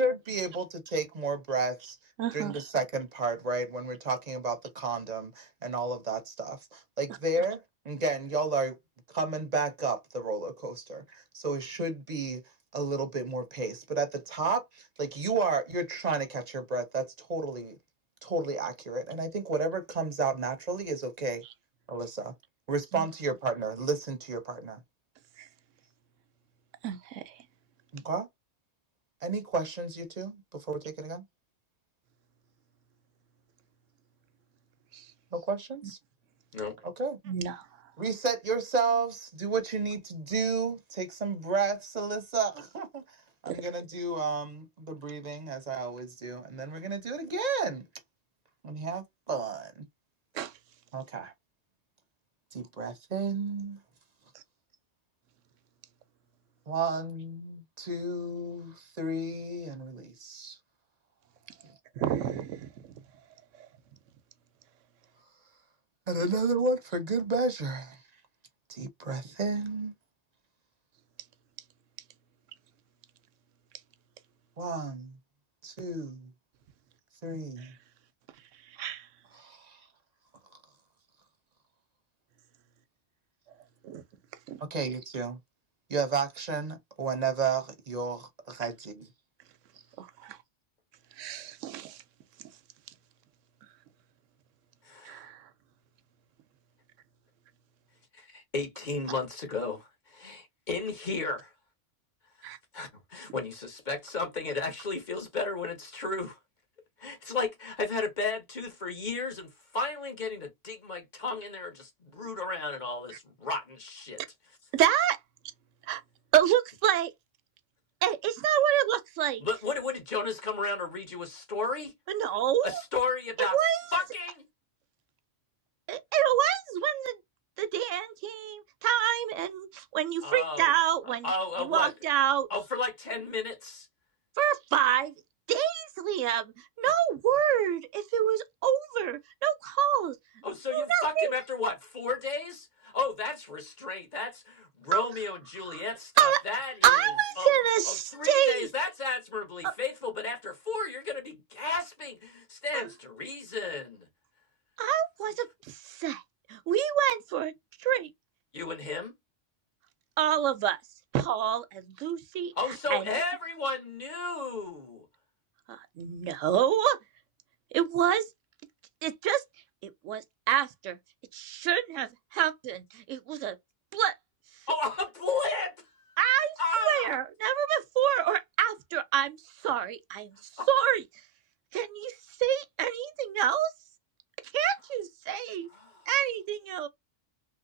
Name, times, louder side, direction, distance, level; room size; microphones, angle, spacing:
voice 1, 0.0-2.0 2.3-8.8 9.1-12.4 12.7-17.8 18.2-21.4 21.9-22.3 22.7-24.8 27.9-28.3 29.2-31.2 35.3-36.0 36.8-37.2 38.0-43.2 43.4-47.8 48.6-49.9 50.9-51.3 52.5-53.8 56.7-60.6 66.1-68.0 68.7-69.9 74.6-75.1 75.6-76.3 77.2-77.7 79.3-79.8 84.6-85.4 85.9-89.1, right 3 dB, 45° right, 0.6 m, -32 dB
voice 2, 2.2-2.6 22.9-23.1 25.4-25.5 26.8-27.4 34.9-35.1 37.2-37.7 43.5-43.6 50.4-50.5 54.3-54.4 62.0-62.9 63.6-63.7 77.6-77.7 78.7-79.1 83.8-84.0 84.5-84.6 90.0-90.4 91.2-92.0 92.4-92.5 95.0-95.5 102.4-102.6 114.7-115.2 115.9-116.0 116.3-117.1 118.0-119.4 122.1-122.8 123.4-123.9 125.9-127.2 127.6-131.3 131.6-132.5 134.4-135.1 135.5-140.2 140.7-141.4 144.9-145.1 145.7-145.8 146.2-146.4 146.8-148.7 149.6-149.7 152.7-152.9 154.8-156.2 156.5-157.5 157.8-158.1 160.2-160.8 161.1-163.1 165.7-167.0 167.7-168.3 169.0-169.4 169.8-171.0 171.3-173.6 173.9-174.1 176.2-180.4 180.7-181.0 181.7-183.7 184.5-185.7 186.1-186.9, right 11 dB, 85° right, 0.9 m, -27 dB
voice 3, 94.8-95.3 98.1-101.5 102.7-106.4 107.0-114.2 119.4-121.9 122.6-123.5 123.9-124.5 130.2-130.7 131.2-131.9 132.5-133.9 140.4-146.9 147.4-147.5 147.9-154.1 158.5-159.1 162.6-165.0 174.7-175.7 176.6-177.1 180.6-180.7 185.8-185.9, left 3 dB, 40° left, 1.1 m, -33 dB
3.1 x 2.8 x 2.5 m
omnidirectional pair, 1.2 m